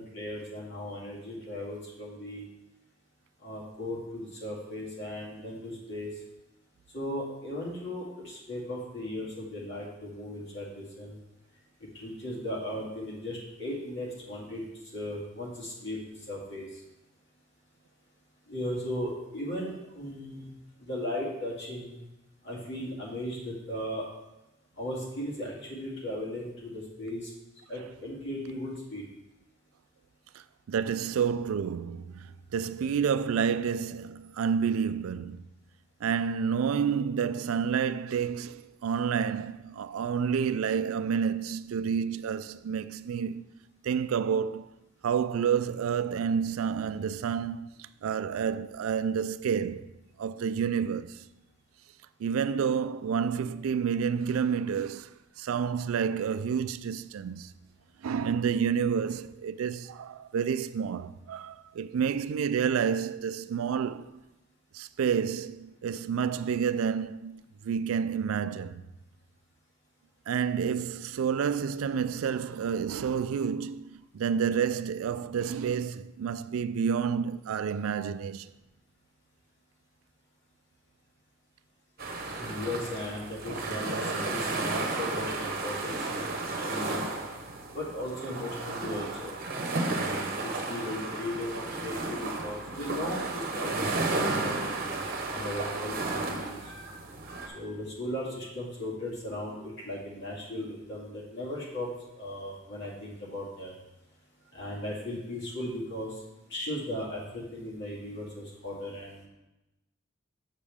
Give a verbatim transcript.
players and how energy travels from the uh, core to the surface and then to space. So even though it's take off the years of their life to move inside the sun, it reaches the earth in just eight minutes once it's uh, once it's leaves the surface. Yeah, so even mm, the light touching, I feel amazed that uh, our skin is actually traveling through the space at incredible speed. That is so true. The speed of light is unbelievable. And knowing that sunlight takes online only like a minutes to reach us makes me think about how close Earth and, sun, and the Sun are at, in the scale of the universe. Even though one hundred fifty million kilometers sounds like a huge distance, in the universe it is very small. It makes me realize the small space is much bigger than we can imagine. And if solar system itself uh, is so huge, then the rest of the space must be beyond our imagination. Yes, and that is why the sun is not about imperfection only, but also emotionally also. And it is the creator of every because we know and our personalities. So the solar system rotates around it like a natural rhythm that never stops uh, when I think about that. And I feel peaceful because it shows that everything in the universe is order and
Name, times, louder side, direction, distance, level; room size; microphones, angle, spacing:
voice 1, 0.0-2.5 3.4-6.1 6.9-11.2 11.9-14.6 14.9-16.0 16.3-16.7 18.5-20.5 20.8-22.0 22.4-24.0 24.8-27.3 27.7-29.0 82.4-87.1 87.7-89.3 89.9-93.9 94.2-94.9 95.3-96.6 97.5-101.9 102.2-103.7 104.5-106.1 106.5-109.3, left 1 dB, 55° left, 2.2 m, -37 dB
voice 2, 30.3-35.5 36.0-43.5 43.8-44.7 45.0-49.9 50.2-51.2 52.2-57.5 58.0-64.2 64.7-68.9 70.3-78.5, right 7 dB, 80° right, 0.3 m, -29 dB
sound 1, 82.0-97.5, right 2 dB, 45° right, 1.0 m, -33 dB
7.3 x 7.0 x 3.5 m
head